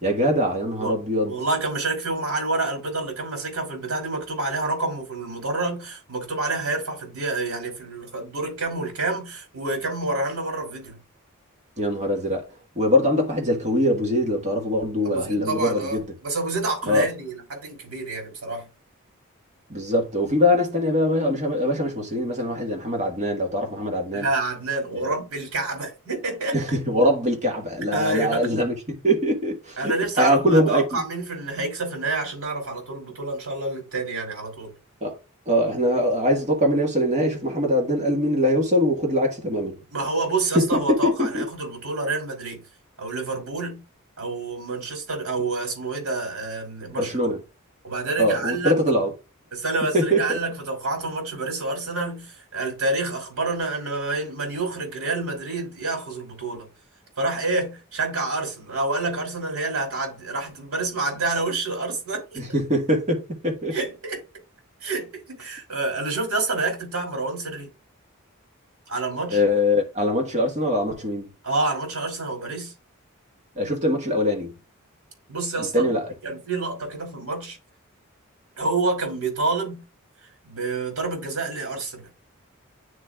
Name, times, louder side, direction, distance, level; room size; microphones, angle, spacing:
voice 1, 0.0-1.4 11.8-12.5 12.7-16.0 16.8-17.1 19.7-24.3 24.9-25.1 26.5-31.0 35.0-35.2 35.4-39.7 40.5-41.4 47.0-47.4 48.2-49.1 49.9-50.4 62.3-63.7 69.3-71.3 73.5-74.6 75.7-76.0, left 1 dB, 35° right, 1.7 m, -22 dB
voice 2, 1.3-11.0 15.0-18.7 24.1-26.6 27.9-28.5 29.8-34.7 39.9-42.6 43.0-43.8 44.2-47.3 47.8-48.8 49.5-56.7 57.2-62.4 63.7-64.2 64.8-67.7 68.9-69.4 71.4-72.7 75.3-75.9 76.2-77.6 78.6-79.8 80.4-82.1, right 3 dB, 75° right, 3.0 m, -28 dB
9.7 x 4.2 x 2.4 m
head